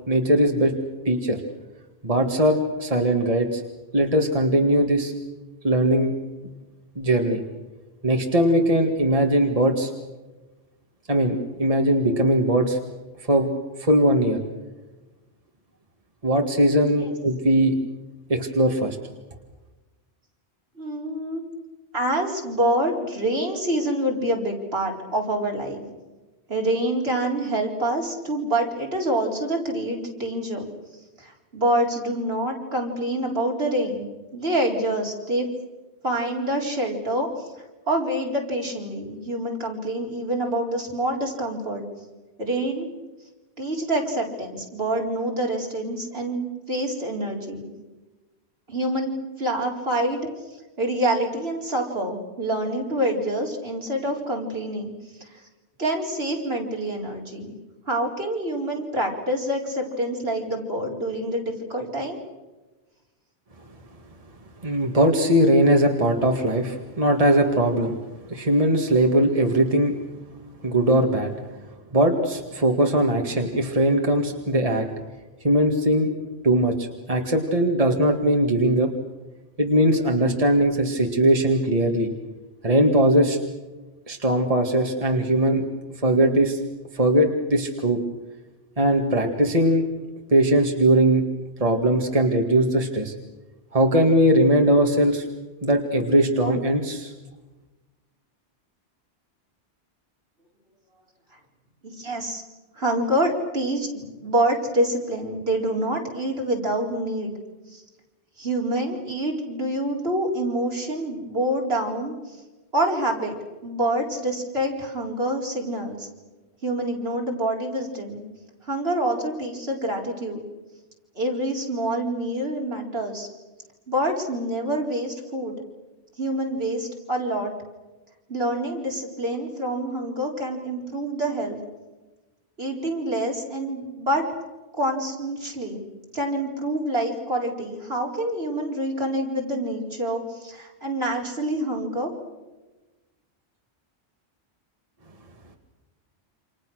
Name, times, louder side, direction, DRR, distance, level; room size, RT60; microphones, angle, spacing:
voice 1, 0.1-0.7 1.1-1.4 2.0-3.6 3.9-5.1 5.6-6.1 7.0-7.4 8.0-9.9 11.1-12.8 13.2-13.5 13.8-14.4 16.2-17.7 18.3-19.0 64.6-67.9 68.3-69.9 70.6-71.3 71.9-74.9 75.4-76.1 76.4-78.9 79.6-82.1 82.6-83.4 84.1-85.6 86.0-86.6 86.9-88.0 88.8-89.8 90.3-91.2 91.6-93.1 93.7-95.2 95.6-97.1, right 1 dB, 35° right, 2 dB, 2.1 m, -20 dB
voice 2, 16.7-17.1 20.8-21.4 21.9-25.8 26.5-30.7 31.2-35.5 36.0-37.5 37.9-41.9 42.4-42.9 43.6-47.7 48.7-50.2 50.8-54.9 55.2-55.3 55.8-57.5 57.9-62.2 101.8-102.4 102.8-107.3 107.7-107.8 108.4-112.4 112.7-113.3 113.6-116.1 116.6-118.2 118.6-120.4 121.1-123.3 123.9-125.6 126.2-127.5 128.3-131.6 132.6-134.2 134.7-135.8 136.1-142.1, right 1 dB, 70° right, -1 dB, 4.7 m, -26 dB
29.0 x 27.0 x 6.4 m, 1.2 s
omnidirectional pair, 1.1 m